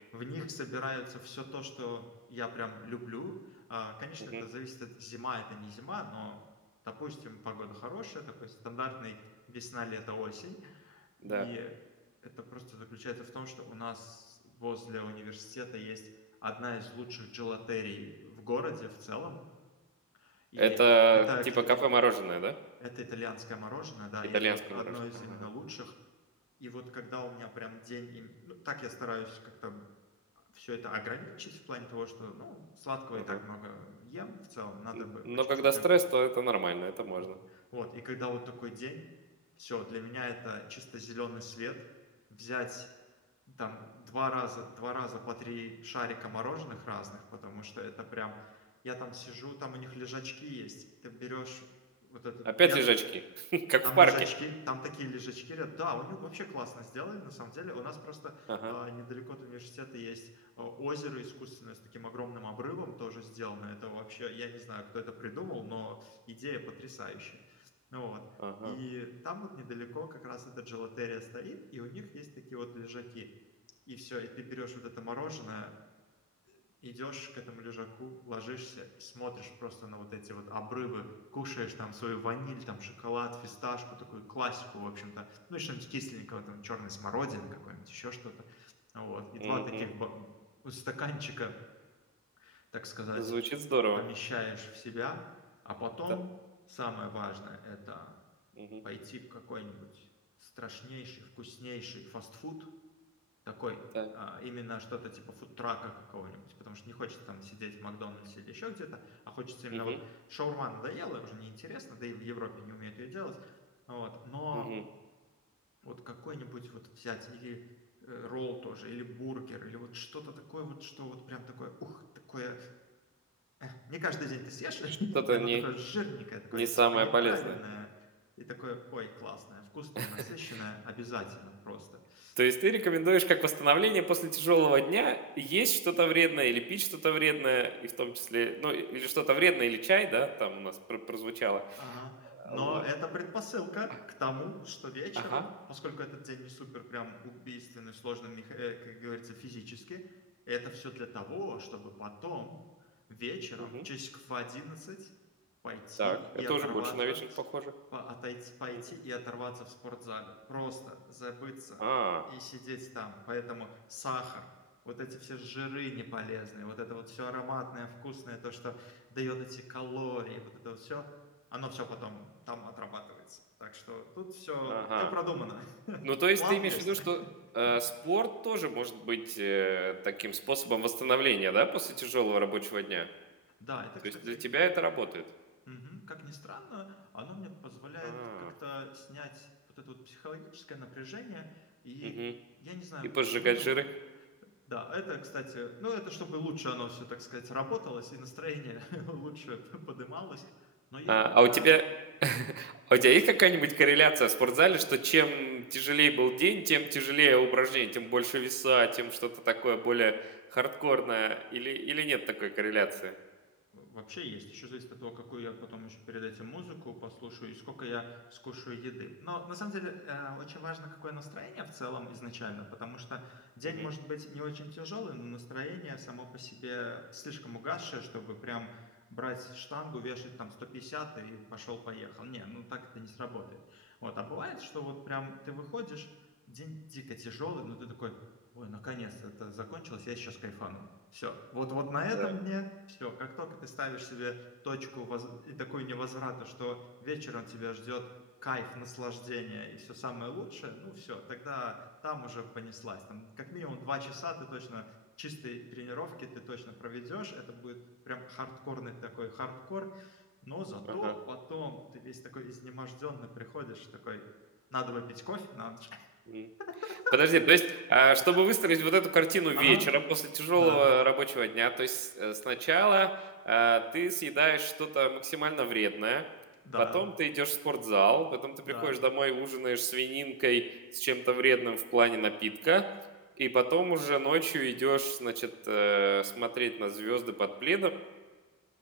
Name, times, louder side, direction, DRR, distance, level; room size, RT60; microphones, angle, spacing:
voice 1, 0.1-6.4 6.8-9.2 9.5-11.7 12.2-16.0 16.4-19.4 20.2-20.8 21.3-21.9 22.8-25.9 26.6-29.8 30.5-35.3 35.7-35.8 37.2-39.1 39.6-41.8 42.4-42.9 43.6-48.5 48.8-51.7 52.1-52.9 53.8-68.2 68.6-73.3 73.9-75.7 76.5-90.3 90.6-91.5 92.4-93.3 93.9-95.2 95.6-96.3 96.7-98.1 98.8-100.0 100.4-102.7 103.5-103.8 104.1-113.6 113.9-114.7 115.8-117.6 118.0-122.0 122.3-122.7 123.6-127.9 128.4-132.3 141.7-143.9 144.2-150.0 150.5-152.6 153.1-155.1 155.6-157.4 157.9-161.8 162.3-164.5 164.9-171.1 171.5-176.0 176.4-177.3 183.6-184.4 185.7-189.5 189.8-192.2 192.6-193.8 194.7-200.4 200.9-201.2 201.5-201.7 202.3-202.5 213.7-228.8 229.1-236.1 236.5-238.1 238.5-240.8 241.1-244.3 244.6-248.0 248.4-251.8 252.0-254.8 255.2-257.8 258.1-264.3 264.7-266.1 266.6-267.2 269.5-269.8 270.5-270.8 276.6-277.0 278.6-279.0, left 3 dB, 85° left, 5 dB, 1.1 m, -41 dB
voice 2, 20.6-21.3 21.8-22.6 24.3-24.9 33.3-33.4 35.3-37.4 52.5-53.0 53.5-54.1 58.5-58.7 68.4-68.8 89.4-89.8 93.2-94.0 98.6-98.8 103.9-104.1 109.7-110.0 114.5-114.8 125.3-125.6 126.5-127.6 130.0-130.1 132.4-141.9 142.4-142.8 145.2-145.4 153.7-153.8 156.0-156.2 156.5-157.1 157.5-157.7 161.8-162.2 174.7-175.1 176.0-177.2 177.5-183.1 184.3-185.2 188.0-188.5 192.0-192.3 193.1-193.9 201.1-201.8 202.2-210.1 210.5-213.1 242.2-242.3 261.0-261.1 266.3-266.5 267.1-273.1 273.5-276.2 276.9-280.6 280.9-282.9 283.4-287.9, right 5 dB, 45° right, 10 dB, 0.6 m, -27 dB
14.0 x 5.8 x 6.6 m, 1.3 s
head